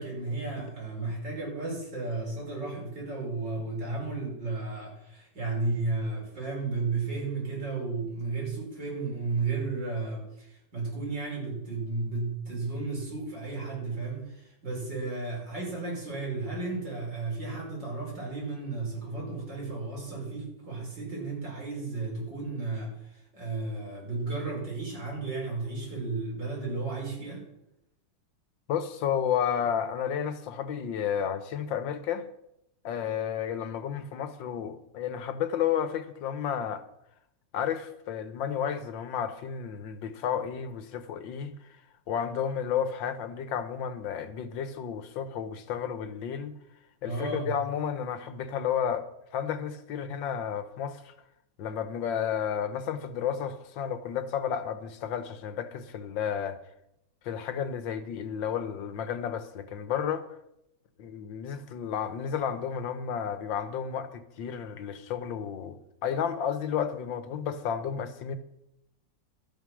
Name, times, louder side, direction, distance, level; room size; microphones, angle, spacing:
voice 1, 0.0-27.4 47.0-47.5, right 3 dB, 70° right, 6.4 m, -33 dB
voice 2, 28.7-32.3 32.8-36.8 37.5-41.6 42.1-46.6 47.0-49.1 49.3-51.1 51.6-56.6 57.2-60.3 61.0-65.8 66.0-68.4, left 8 dB, 90° left, 1.7 m, -32 dB
12.5 x 9.1 x 6.3 m
omnidirectional pair, 2.0 m